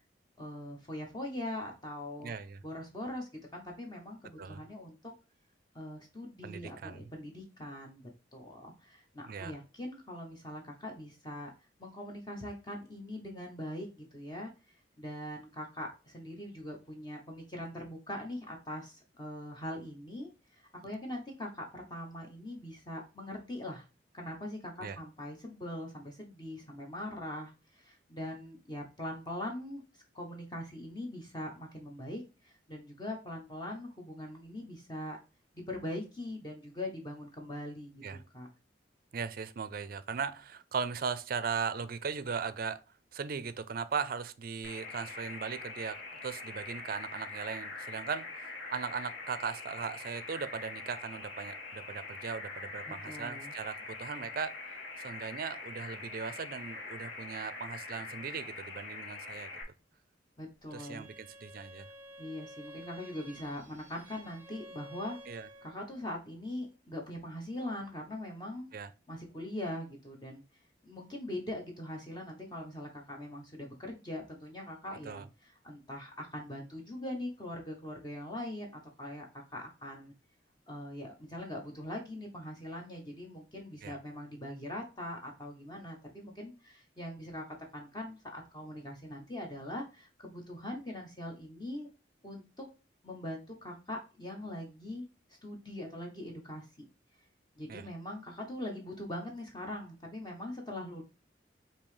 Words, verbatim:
eee, foya-foya atau Iya iya. boros-boros gitu kan, tapi memang Betul. kebutuhannya untuk, eee, studi atau i Pendidikan. pendidikan, betul. Nah, aku Iya. yakin kalau misalnya Kakak bisa mengkomunikasikan ini dengan baik gitu ya, dan Kakak sendiri juga punya pemikiran terbuka nih atas, eee, hal ini, aku yakin nanti kakak pertama ini bisa mengertilah, kenapa sih Kakak Iya. sampai sebel, sampai sedih, sampai marah, dan ya pelan-pelan s komunikasi ini bisa makin membaik, dan juga pelan-pelan hubungan ini bisa diperbaiki dan juga dibangun kembali Iya. gitu, Kak. Iya sih semoga aja, karena kalau misal secara logika juga agak sedih gitu, kenapa harus ditransferin balik ke dia, terus dibagiin ke anak-anak yang lain. Sedangkan anak-anak kakak s kakak saya itu udah pada nikah kan, udah panya udah pada kerja, udah pada berpenghasilan, Betul. secara kebutuhan mereka seenggaknya udah lebih dewasa dan udah punya penghasilan sendiri gitu dibanding dengan saya gitu. Itu sih yang Betul. bikin sedihnya aja. Iya sih, mungkin Kakak juga bisa menekankan nanti bahwa Iya. Kakak tuh saat ini nggak punya penghasilan karena memang Iya. masih kuliah gitu, dan mungkin beda gitu hasilnya nanti kalau misalnya Kakak memang sudah bekerja, tentunya Kakak ya Betul. entah akan bantu juga nih keluarga-keluarga yang lain atau kayak Kakak akan, eee, ya misalnya nggak butuh lagi nih penghasilannya, jadi mungkin bisa Iya. memang dibagi rata atau gimana. Tapi mungkin yang bisa Kakak tekankan saat komunikasi nanti adalah kebutuhan finansial ini untuk membantu Kakak yang lagi studi atau lagi edukasi. Jadi Iya. memang Kakak tuh lagi butuh banget nih sekarang, tapi memang setelah lu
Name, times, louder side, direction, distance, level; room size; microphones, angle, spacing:
voice 1, 0.4-2.3 2.6-5.1 5.7-23.9 24.1-35.2 35.5-38.0 38.3-38.5 52.9-53.5 60.4-61.1 62.2-65.2 65.6-68.7 69.1-80.1 80.7-91.9 92.2-92.7 93.0-95.0 95.3-96.8 97.6-101.0, left 1 dB, 25° left, 0.8 m, -42 dB
voice 2, 2.2-2.6 4.4-4.6 6.4-7.1 9.3-9.5 24.8-25.0 38.0-38.2 39.1-42.8 43.1-59.5 60.7-61.9 65.3-65.5 68.7-68.9 75.1-75.3 83.8-84.0 97.7-97.9, right 6 dB, 55° right, 0.4 m, -38 dB
sound 1, 44.6-59.6, left 3 dB, 80° left, 1.5 m, -44 dB
Bowed string instrument, 60.7-65.8, equal, 10° right, 0.9 m, -51 dB
5.3 x 2.7 x 3.1 m
head